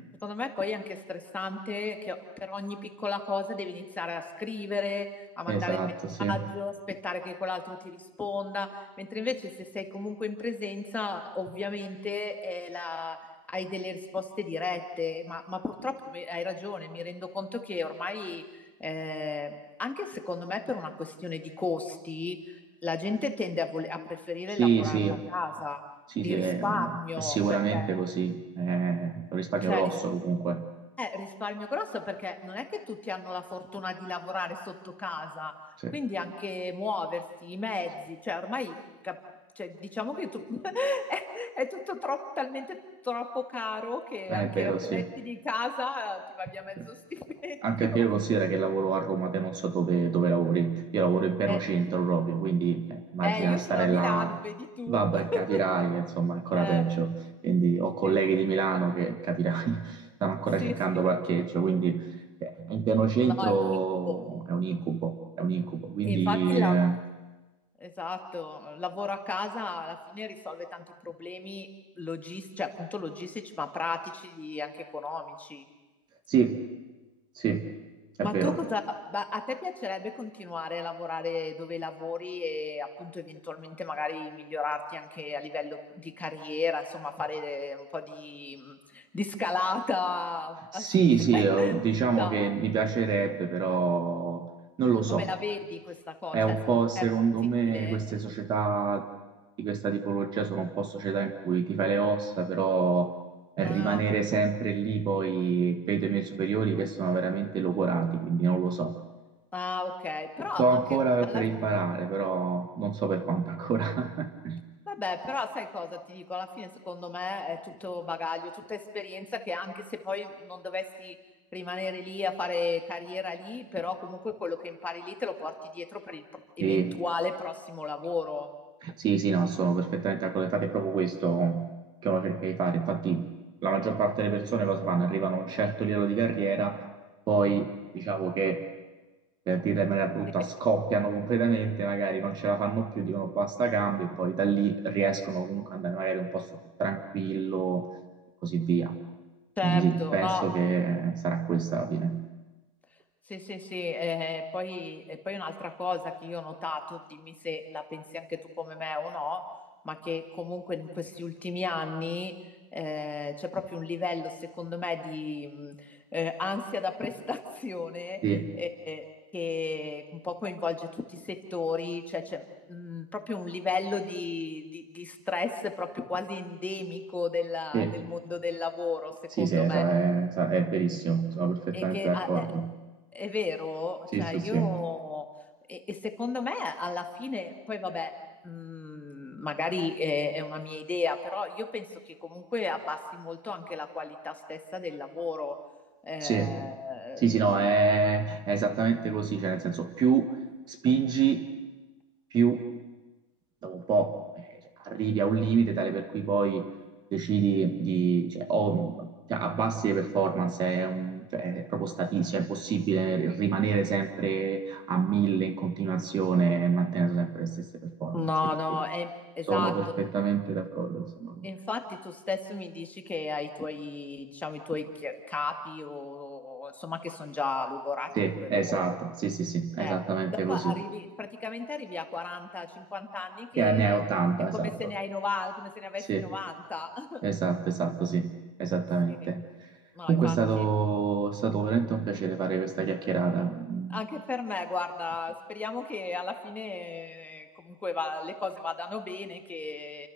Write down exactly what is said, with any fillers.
Secondo me poi è anche stressante che o per ogni piccola cosa devi iniziare a scrivere, a mandare il Esatto, sì. messaggio, aspettare che quell'altro ti risponda, mentre invece se sei comunque in presenza ovviamente, ehm, la hai delle risposte dirette, ma ma purtroppo mi hai ragione, mi rendo conto che ormai, ehm, anche secondo me per una questione di costi, la gente tende a vole a preferire Sì, lavorare da sì. casa, Sì, di sì, è è risparmio, sicuramente perché così. È un risparmio cioè ris grosso comunque. eh, risparmio grosso perché non è che tutti hanno la fortuna di lavorare sotto casa, Sì. quindi anche muoversi, i mezzi, cioè ormai cap cioè diciamo che tu è è tutto tro talmente troppo caro che È anche vero, sì. affetti di casa ti va via mezzo Anche perché io stipendio. considera che lavoro a Roma, te non so dove dove lavori. Io lavoro in pieno Eh. centro proprio, quindi, eh, Eh, immagina io sono a stare Milano, là vedi tu. vabbè capirai che insomma è ancora Eh. peggio. Quindi ho Sì, colleghi di sì. Milano che capirai, stanno ancora Sì, cercando sì. parcheggio, quindi, eh, in pieno No, è un centro è incubo. un incubo, è un incubo. E Quindi, infatti la ehm esatto, lavoro a casa alla fine risolve tanti problemi logis cioè appunto logistici, ma pratici di anche economici. Sì, sì, è Ma tu vero. cosa ma a te piacerebbe continuare a lavorare dove lavori e appunto eventualmente magari migliorarti anche a livello di carriera, insomma fare un po' di mhmm, di scalata a Sì, sì, uhm, diciamo che mi da piacerebbe, però non lo Come la so. vedi questa co È cioè un po' è secondo me queste fattibile? società di questa tipologia sono un po' società in cui ti fai le ossa, però Ah. rimanere sempre lì poi vedo i miei superiori che sono veramente logorati, quindi non lo so. Ah, okay, però Sto anche ancora per alla fine imparare, però non so per quanto ancora. Vabbè, però sai cosa ti dico, alla fine secondo me è tutto bagaglio, tutta esperienza che anche se poi non dovessi rimanere lì a fare carriera lì, però comunque quello che impari lì te lo porti dietro per il pro Sì. eventuale prossimo lavoro. Sì, sì, no, sono perfettamente d'accordo. Infatti è proprio questo che uno cerca di fare. Infatti la maggior parte delle persone cosa fanno? Arrivano a un certo livello di carriera, poi diciamo che, per dirla in maniera brutta, Sì. scoppiano completamente, magari non ce la fanno più, dicono: "Basta cambio", e poi da lì riescono comunque ad andare magari in un posto più tranquillo e così via. Quindi sì, Certo, penso no. che sarà questa la fine. Sì, sì, sì, e poi e poi un'altra cosa che io ho notato, dimmi se la pensi anche tu come me o no, ma che comunque in questi ultimi anni, ehm, c'è proprio un livello secondo me di, mhmm, ehm, ansia da prestazione, Sì. ehm, che un po' coinvolge tutti i settori, cioè c'è, mhmm, proprio un livello di di di stress proprio quasi endemico della del Sì. mondo del lavoro Sì, sì, secondo esa me. è esa è verissimo, sono E perfettamente che a è d'accordo. è vero? Sì, Cioè sì, sì. io e e secondo me alla fine poi vabbè, mhmm, magari è è una mia idea, però io penso che comunque abbassi molto anche la qualità stessa del lavoro. Sì. Sì, sì, no, Ehm è è esattamente così, cioè nel senso più spingi, più dopo un po', eh, cioè arrivi a un limite tale per cui poi decidi di cioè o cioè abbassi le performance, è un cioè è proprio stati cioè è impossibile rimanere sempre a mille in continuazione e mantenere sempre le stesse performance, No, no, quindi è sono esatto. perfettamente d'accordo insomma E con infatti tu stesso mi dici che hai i tuoi diciamo i tuoi chi capi o insomma che son già logorati Sì, poveroni. esatto, sì, sì, sì, è Eh, esattamente dopo così. arrivi praticamente arrivi a quaranta, cinquanta anni Che ne hai che è ottanta, come se ne hai esatto. nova come se ne avessi Sì. novanta. Esatto, esatto, sì, Sì. esattamente. No, Comunque è infatti. stato è stato veramente un piacere fare questa chiacchierata. Mhmm Anche per me guarda, speriamo che alla fine comunque va le cose vadano bene, che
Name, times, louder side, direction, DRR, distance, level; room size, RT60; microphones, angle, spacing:
voice 1, 0.2-5.1 5.4-5.9 6.3-8.7 9.0-13.2 13.5-25.0 25.3-25.8 26.2-27.9 29.6-29.8 31.0-35.5 35.9-38.8 39.0-39.2 39.6-42.8 43.0-48.0 51.5-51.6 53.2-55.6 56.5-56.8 58.0-58.3 60.6-60.7 63.2-64.2 66.0-66.8 67.8-71.7 72.0-75.6 78.2-78.8 79.1-90.9 91.3-91.7 92.2-92.5 94.9-96.6 97.0-97.1 97.7-98.0 103.6-104.0 109.5-111.0 111.3-111.4 114.9-121.2 121.5-126.2 126.6-128.5 149.6-150.4 153.3-159.4 159.8-162.3 162.7-168.2 168.6-169.1 169.3-172.4 172.7-179.1 179.4-179.8 181.7-182.4 183.1-185.3 185.7-188.1 188.4-195.5 196.0-197.7 218.1-219.1 219.4-219.7 221.4-228.1 228.4-228.9 229.8-230.0 230.3-234.0 234.5-237.2 239.1-239.2 240.0-240.6 243.9-250.1, left 4 dB, 10° left, 4 dB, 2.0 m, -34 dB
voice 2, 5.5-6.4 24.6-25.2 26.1-26.9 27.2-30.7 35.8-36.0 44.3-45.1 46.8-46.9 47.6-54.4 54.9-62.1 62.4-67.0 76.3-76.6 77.3-77.7 78.2-78.6 90.7-94.5 94.8-95.3 96.3-99.0 99.6-103.1 103.6-109.0 110.6-114.6 126.6-126.9 128.8-131.7 132.0-133.3 133.6-136.9 137.3-138.6 139.5-146.5 146.8-147.9 148.4-149.0 149.6-152.2 168.2-168.5 177.7-178.0 179.4-182.7 184.1-184.8 196.2-196.5 197.2-200.3 200.7-201.5 202.3-202.7 203.6-206.7 207.1-218.3 219.5-221.5 228.1-230.7 233.6-234.9 236.1-236.3 237.2-239.7 240.0-244.0, right 5 dB, 25° right, 8 dB, 1.6 m, -27 dB
28.5 x 24.5 x 6.6 m, 1.1 s
supercardioid pair, 150°, 18 cm